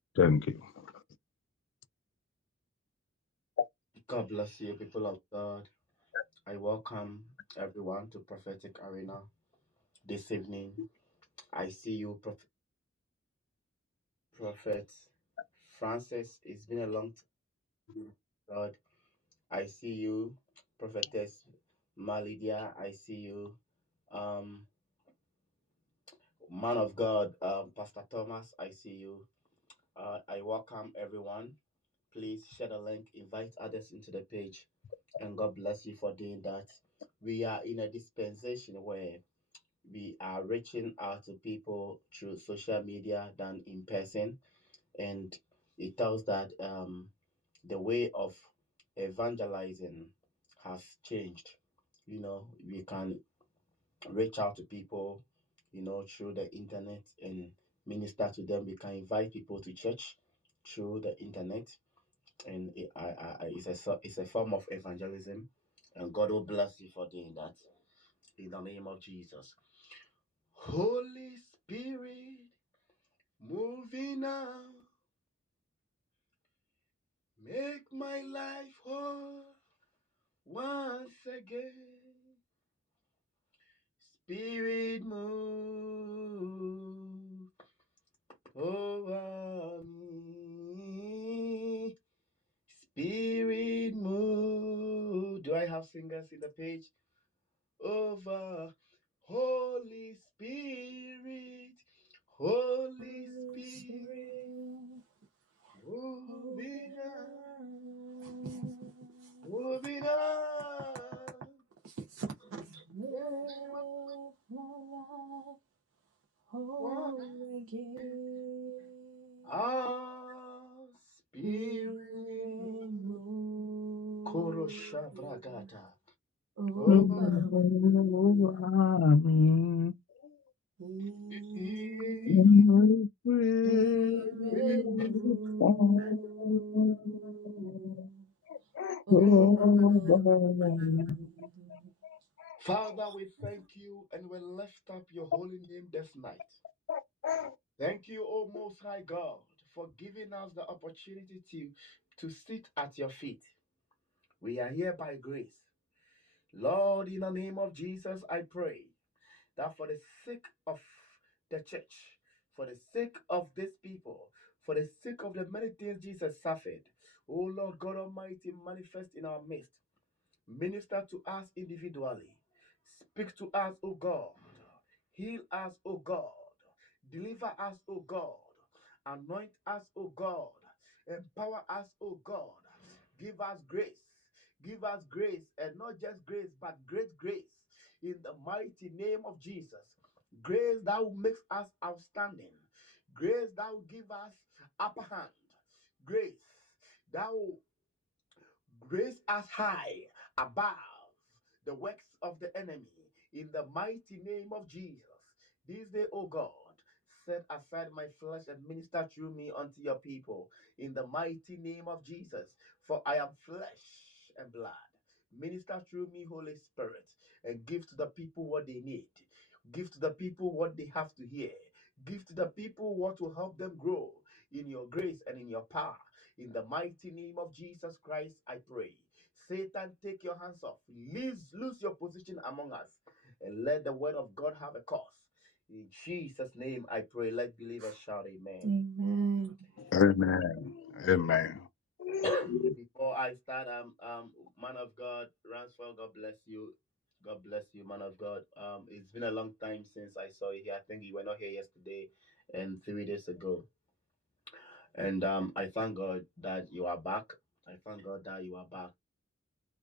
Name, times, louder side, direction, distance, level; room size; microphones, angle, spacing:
voice 1, 0.2-0.6 6.1-6.2 126.9-130.0 132.3-138.1 138.5-141.2 141.7-141.8 142.4-142.6 146.9-147.5 239.9-240.5 241.0-241.5 242.0-242.7, left 6 dB, 65° left, 0.3 m, -26 dB
voice 2, 4.1-5.6 6.5-9.3 10.0-10.8 11.5-12.1 14.3-15.0 15.6-17.1 17.9-18.1 18.5-18.7 19.5-20.3 20.8-21.3 22.0-23.5 24.1-24.6 26.5-29.2 30.0-31.5 32.1-34.6 35.2-36.8 37.2-39.2 39.8-44.3 44.9-45.3 45.8-47.1 47.6-48.5 49.0-50.1 50.6-51.5 52.1-53.2 54.0-55.2 55.7-57.5 57.9-60.1 60.6-61.8 62.4-65.4 65.9-67.7 68.0-68.1 68.4-70.0 70.6-72.5 73.4-74.9 77.4-79.5 80.5-82.4 84.3-87.5 88.5-91.9 93.0-96.8 97.8-98.7 99.3-101.8 102.3-104.5 105.7-107.6 109.4-111.6 113.0-113.8 116.8-117.1 117.9-118.2 119.4-120.9 121.3-123.2 124.2-125.9 126.8-127.2 131.0-132.4 134.5-135.1 139.4-139.5 142.6-146.6 147.8-149.4 149.7-153.3 154.4-155.5 156.5-158.9 159.2-160.4 160.7-161.2 161.5-162.1 162.6-169.6 170.5-172.3 172.6-174.8 175.1-176.5 176.8-178.4 178.8-183.9 184.4-187.4 187.7-189.8 190.3-195.3 196.0-196.4 196.8-197.6 198.4-201.1 201.6-201.9 202.2-203.1 203.3-205.2 205.7-206.7 207.1-214.9 215.3-219.0 219.3-232.9 233.2-235.1 235.7-238.7 242.2-246.7 247.2-252.1 252.5-253.6 254.5-257.2 257.7-258.9, left 1 dB, 25° left, 0.9 m, -39 dB
voice 3, 103.0-105.0 105.6-105.8 106.3-109.5 111.8-115.6 116.5-119.5 121.4-125.7 126.6-128.5 130.8-132.5 133.6-138.2 139.1-141.9 143.4-143.5 237.8-237.9 238.6-239.5, right 4 dB, 85° right, 0.5 m, -39 dB
2.4 x 2.3 x 2.3 m
head